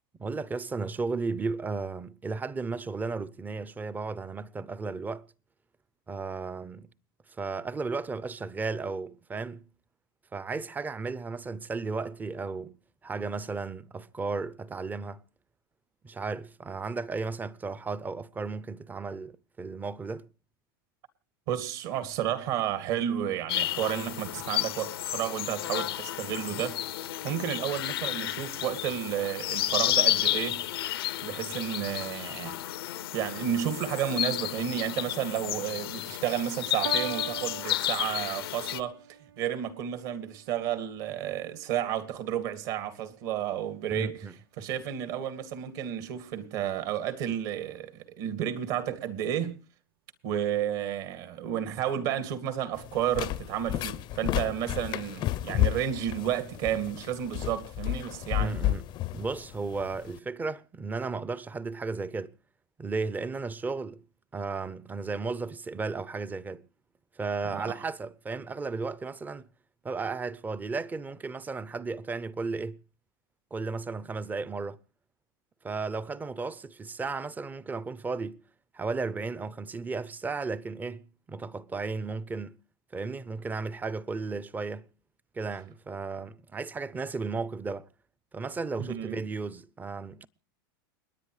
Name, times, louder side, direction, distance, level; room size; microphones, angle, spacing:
voice 1, 0.2-5.3 6.1-6.9 7.4-9.6 10.3-12.8 13.0-15.2 16.0-20.3 43.9-44.3 58.4-62.4 62.8-64.0 64.3-66.7 67.2-69.5 69.8-72.8 73.5-74.8 75.6-78.4 78.7-82.6 82.9-84.9 85.3-87.9 88.3-90.3, right 4 dB, 15° right, 0.6 m, -34 dB
voice 2, 21.5-26.9 27.2-30.7 31.2-32.6 33.1-39.0 39.4-44.3 44.6-49.6 50.2-58.6 67.5-67.7 88.8-89.2, right 10 dB, 60° right, 2.3 m, -31 dB
sound 1, 23.5-38.8, left 13 dB, 80° left, 0.7 m, -32 dB
Piano, 36.8-43.4 44.2-44.3, right 7 dB, 90° right, 0.6 m, -43 dB
sound 2, 52.7-60.2, left 15 dB, 40° left, 0.6 m, -32 dB
29.5 x 10.0 x 3.2 m
hypercardioid pair, 120°, 12 cm